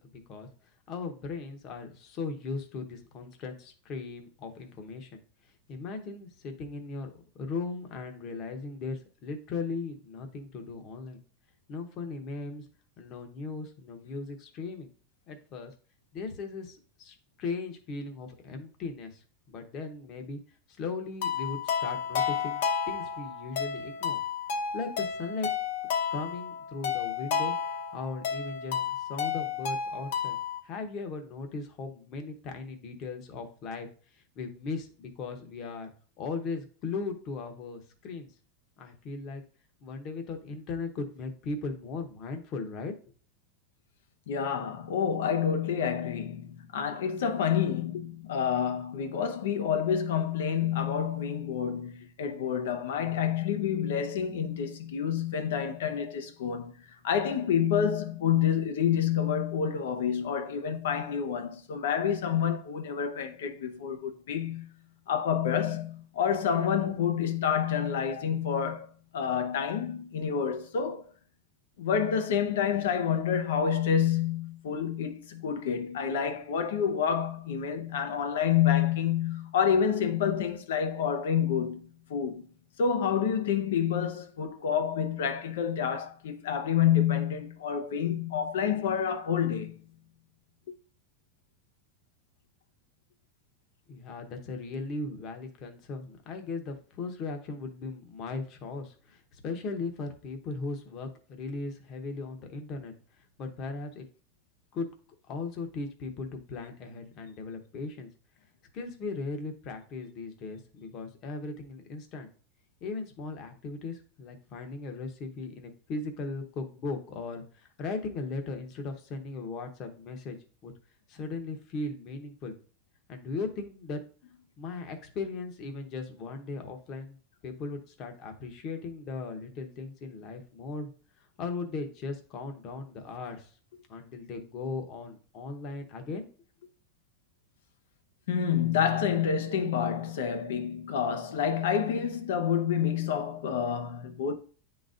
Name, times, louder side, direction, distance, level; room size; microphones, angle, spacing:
voice 1, 0.9-5.2 5.7-11.2 11.7-12.7 13.0-14.9 15.3-15.7 16.1-20.4 20.8-24.2 24.5-25.5 26.1-27.6 27.9-30.4 30.6-33.9 34.1-35.9 36.2-38.3 38.8-39.4 39.8-42.9 93.9-102.9 103.4-104.0 104.7-104.9 105.3-108.1 108.7-112.3 112.8-120.4 120.6-120.7 121.1-122.5 123.1-124.0 124.6-127.2 127.4-130.9 131.4-133.5 133.9-136.3, left 4 dB, 30° left, 0.8 m, -38 dB
sound 1, 21.2-30.6, left 7 dB, 60° left, 1.0 m, -32 dB
voice 2, 44.3-56.7 57.0-64.7 65.1-68.9 69.1-71.0 71.8-82.4 82.8-89.8 138.3-144.3, left 8 dB, 90° left, 0.8 m, -28 dB
9.6 x 4.0 x 2.5 m
supercardioid pair, 175°, 0 cm